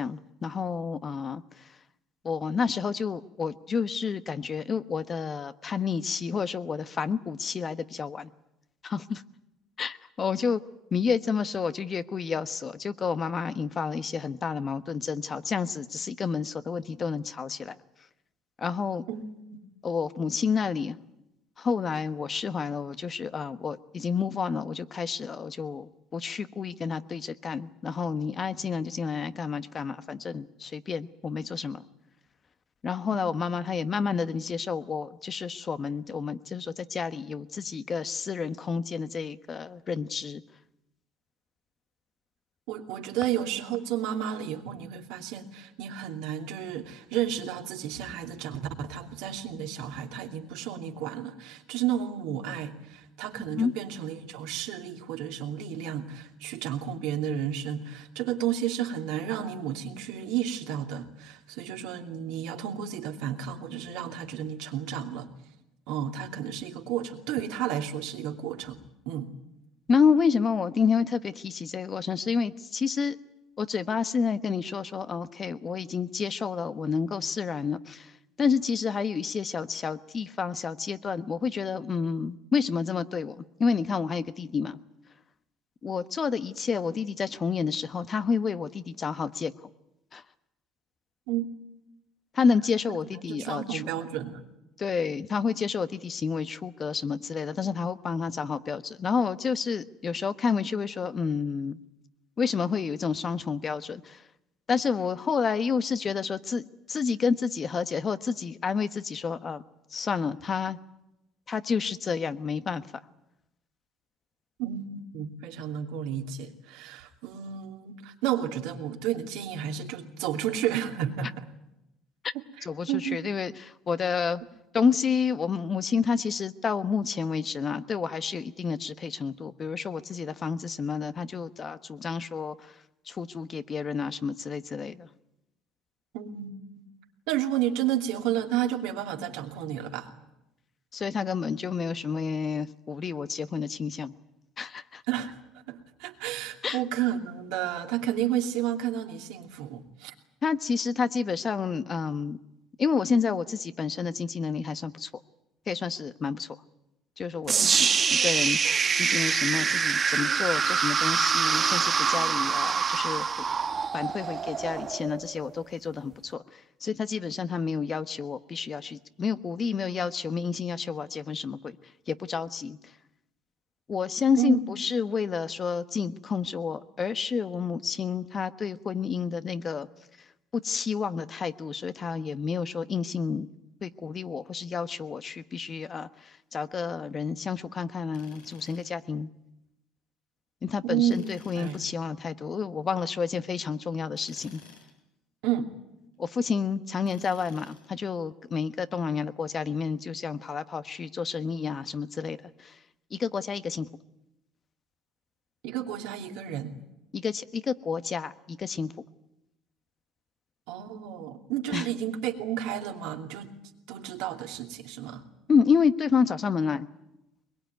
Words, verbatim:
然后呃，我那时候就我就是感觉，因为我的叛逆期或者说我的反骨期来的比较晚，我就你越这么说，我就越故意要锁，就跟我妈妈引发了一些很大的矛盾争吵，这样子只是一个门锁的问题都能吵起来。然后我母亲那里，后来我释怀了，我就是呃我已经 move on 了，我就开始了，我就不去故意跟他对着干，然后你爱进来就进来，爱干嘛就干嘛，反正随便，我没做什么。然后后来我妈妈她也慢慢的能接受我，就是锁门，我们就是说在家里有自己一个私人空间的这一个认知。我我觉得有时候做妈妈了以后，你会发现你很难就是认识到自己现在孩子长大了，他不再是你的小孩，他已经不受你管了，就是那种母爱，他可能就变成了一种势力或者一种力量去掌控别人的人生，这个东西是很难让你母亲去意识到的，所以就说你要通过自己的反抗，或者是让他觉得你成长了，哦、嗯，他可能是一个过程，对于他来说是一个过程，嗯。然后为什么我今天会特别提起这个过程，是因为其实我嘴巴是在跟你说说 OK 我已经接受了，我能够释然了，但是其实还有一些小小地方小阶段我会觉得嗯，为什么这么对我，因为你看我还有一个弟弟嘛，我做的一切我弟弟在重演的时候他会为我弟弟找好借口，嗯，他能接受我弟弟呃标准了，对，他会接受我弟弟行为出格什么之类的，但是他会帮他找好标准。然后就是有时候看回去会说，嗯，为什么会有一种双重标准？但是我后来又是觉得说自自己跟自己和解，或者自己安慰自己说，呃，算了，他他就是这样，没办法。嗯，非常能够理解。嗯，那我觉得我对你的建议还是就走出去。走不出去，因为我的东西，我母亲她其实到目前为止啦，对我还是有一定的支配程度。比如说我自己的房子什么的，她就呃主张说出租给别人啊，什么之类之类的。嗯，那如果你真的结婚了，那她就没有办法再掌控你了吧？所以她根本就没有什么鼓励我结婚的倾向。不可能的，她肯定会希望看到你幸福。她其实她基本上嗯。因为我现在我自己本身的经济能力还算不错，可以算是蛮不错，就是说我自己一个人自己什么自己怎么做做什么东西，甚至给家里啊、呃、就是反馈回给家里钱啊，这些我都可以做得很不错，所以他基本上他没有要求我必须要去，没有鼓励，没有要求，没硬性要求我要结婚什么鬼，也不着急。我相信不是为了说禁控制我，而是我母亲她对婚姻的那个不期望的态度，所以他也没有说硬性会鼓励我，或是要求我去必须呃找个人相处看看啊，组成一个家庭。因为他本身对婚姻不期望的态度，因为我忘了说一件非常重要的事情。嗯，我父亲常年在外嘛，他就每一个东南亚的国家里面就这样跑来跑去做生意啊什么之类的，一个国家一个幸福，一个国家一个人，一个一个国家一个幸福。哦，那就是已经被公开了吗？你就都知道的事情是吗？嗯，因为对方找上门来。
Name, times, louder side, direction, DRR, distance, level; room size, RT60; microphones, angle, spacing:
voice 1, 0.0-1.4 2.2-8.3 8.8-9.2 9.8-10.6 10.9-17.7 18.6-19.0 19.8-21.0 21.6-31.8 32.8-40.4 53.6-53.7 69.9-73.2 73.6-78.1 78.4-84.8 85.8-89.5 90.1-90.2 92.3-93.8 94.8-101.8 102.4-104.2 104.7-109.6 109.9-110.8 111.5-112.9 122.2-122.3 122.7-124.4 124.7-132.5 133.1-135.1 140.9-144.1 144.6-145.0 146.6-146.8 150.4-152.4 152.8-155.1 155.7-156.5 157.2-157.5 158.1-158.6 159.0-163.2 163.9-166.4 166.8-171.7 172.1-172.8 173.9-179.9 180.6-183.5 183.8-186.1 186.5-189.3 190.6-194.6 196.2-202.4 203.1-203.9 207.1-208.9 211.7-211.9 215.5-216.9, left 6 dB, 40° left, 11 dB, 1.2 m, -29 dB
voice 2, 42.7-65.3 65.9-68.8 69.1-69.3 91.3-91.5 92.9-94.4 114.6-121.5 122.3-123.2 136.1-136.9 137.3-140.1 145.1-145.4 145.7-150.1 157.5-157.9 174.4-174.7 190.8-191.8 195.4-195.7 205.6-206.7 210.7-213.5 213.9-215.2, right 10 dB, 80° right, 3 dB, 2.7 m, -32 dB
sound 1, 157.5-165.5, right 6 dB, 40° right, 1.0 m, -25 dB
Tools, 188.1-189.0 191.1-191.9 194.1-195.0 197.0-198.0, left 5 dB, 85° left, 5.9 m, -53 dB
22.5 x 21.5 x 9.4 m, 0.90 s
supercardioid pair, 70°, 0 cm